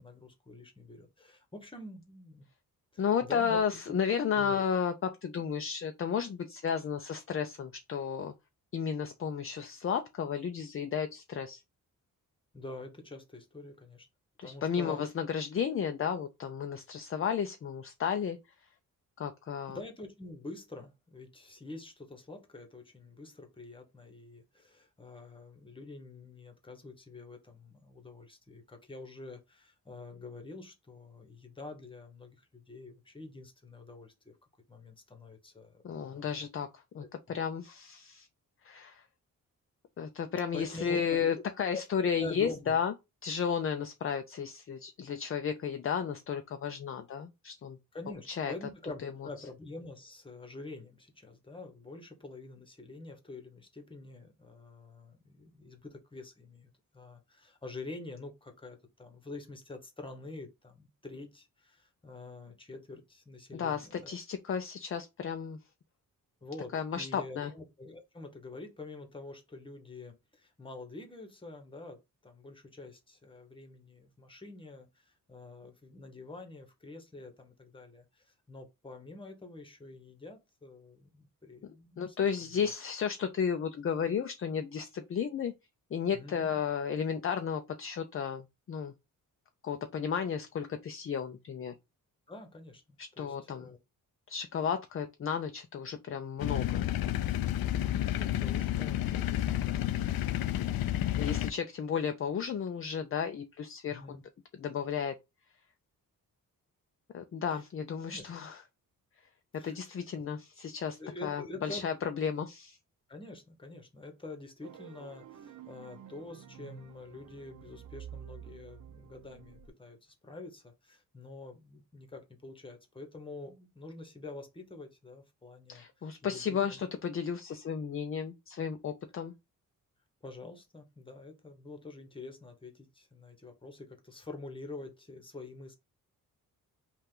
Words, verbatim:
нагрузку лишнюю берет. В общем, Ну, давно это, да. наверное, как ты думаешь, это может быть связано со стрессом, что именно с помощью сладкого люди заедают стресс? Да, это частая история, конечно. То есть Потому помимо что, вознаграждения, да, вот там мы настрессовались, мы устали, как, да, а, это очень быстро, ведь съесть что-то сладкое- это очень быстро, приятно, и, а, люди не отказывают себе в этом удовольствии. Как я уже, а, говорил, что еда для многих людей вообще единственное удовольствие в какой-то момент становится, о, а, даже так. Это поэтому прям это прям, поэтому если такая я история предпочитаю есть, дома. да, тяжело, наверно, справиться, если ч для человека еда настолько важна, да, что он Конечно, получает поэтому такая оттуда большая эмоции. проблема с ожирением сейчас, да. Больше половины населения в той или иной степени, а, и избыток веса имеют. А ожирение, ну, какая-то там, в зависимости от страны, там треть, а, четверть Да, населения, да. статистика сейчас прям такая Вот, и о масштабная. чём это о чём это говорит? Помимо того, что люди мало двигаются, да, там большую часть, э, времени в машине, а, в на диване, в кресле там и так далее. Но помимо этого еще и едят, э, при Н ну, то есть достаточно здесь много. всё, что ты вот говорил, что нет дисциплины и нет, Мгм. а, элементарного подсчёта, ну, какого-то понимания, сколько ты съел, например. Да, конечно. То Что есть, там э шоколадка- это на ночь, это уже прям много. Это это да. Если человек тем более поужинал уже, да, и плюс сверху Мгм. д д добавляет Э, да, я думаю, что Конечно. это действительно сейчас Э это такая это большая проблема. Конечно, конечно. Это действительно, а, то, с чем люди безуспешно многие годами пытаются справиться, но никак не получается. Поэтому нужно себя воспитывать, да, в плане Ну, еды, спасибо, что ты конечно. поделился своим мнением, своим опытом. Пожалуйста. Да, это было тоже интересно ответить на эти вопросы и как-то сформулировать, э, свои мысли.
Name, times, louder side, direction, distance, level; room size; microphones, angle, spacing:
voice 1, 0.0-2.5 2.9-3.6 4.4-4.6 12.5-14.1 14.4-15.0 19.7-34.4 34.7-36.4 37.0-37.4 40.5-41.0 41.7-41.8 42.2-42.7 47.9-64.1 66.4-82.2 82.5-82.7 86.1-86.5 92.3-92.8 93.2-93.8 98.1-101.3 103.9-104.2 107.5-107.6 108.1-108.3 109.5-110.2 111.0-111.8 113.1-125.8 126.2-126.8 130.2-135.8, left 2 dB, 15° left, 1.1 m, -47 dB
voice 2, 3.0-8.3 8.7-11.6 14.4-18.4 19.2-19.8 35.8-38.3 38.6-39.0 40.0-42.9 43.2-47.8 48.3-48.5 49.0-49.3 63.5-65.6 66.7-67.5 81.6-81.7 82.0-85.5 85.9-88.9 89.6-91.7 93.0-93.7 94.3-96.9 101.2-104.2 104.6-105.1 107.1-108.6 109.6-112.8 125.7-129.3, left 7 dB, 40° left, 0.5 m, -33 dB
sound 1, 96.4-101.5, left 12 dB, 85° left, 0.5 m, -30 dB
sound 2, 114.6-119.7, right 9 dB, 55° right, 0.7 m, -50 dB
5.5 x 2.5 x 3.7 m
cardioid pair, 130°, 35 cm